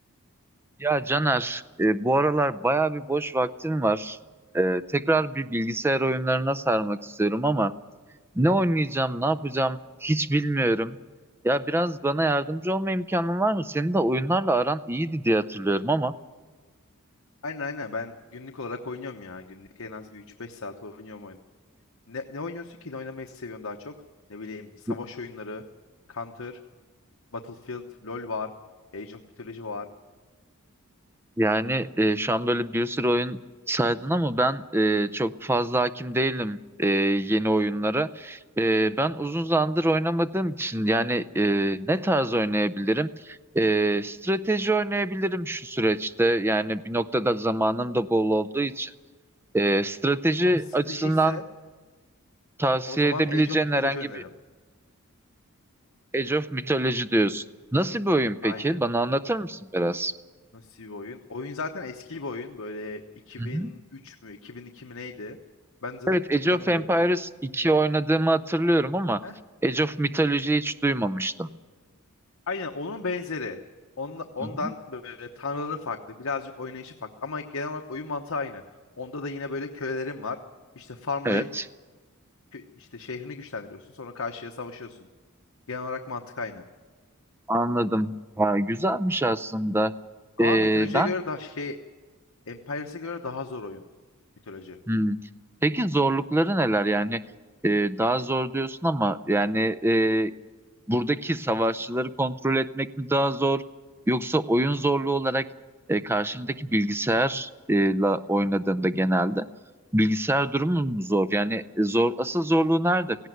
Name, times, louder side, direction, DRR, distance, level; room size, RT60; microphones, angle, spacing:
voice 1, 0.8-4.2 4.5-7.7 8.3-11.0 11.4-16.2 24.9-25.0 31.4-33.4 33.7-48.9 49.5-51.4 52.6-54.2 56.1-57.4 57.7-60.1 63.4-63.7 66.1-69.2 69.6-71.5 74.6-74.7 81.3-81.6 87.5-89.9 90.4-91.1 94.9-95.3 95.6-97.2 97.6-100.3 100.9-103.6 104.1-105.4 105.9-109.5 109.9-113.2, right 1 dB, 10° right, 13 dB, 0.5 m, -24 dB
voice 2, 17.4-21.4 22.1-23.9 24.3-25.6 26.1-26.6 27.3-28.5 28.9-29.9 50.5-50.6 50.9-51.4 52.9-54.3 58.4-58.8 60.5-65.4 65.8-66.2 66.4-67.0 69.2-69.4 72.5-73.6 74.0-78.6 79.0-80.4 80.7-81.4 82.5-85.0 85.7-86.6 90.4-91.8 92.5-93.8 94.5-94.8, left 3 dB, 70° left, 4 dB, 1.0 m, -35 dB
17.5 x 16.0 x 9.3 m, 1.4 s
head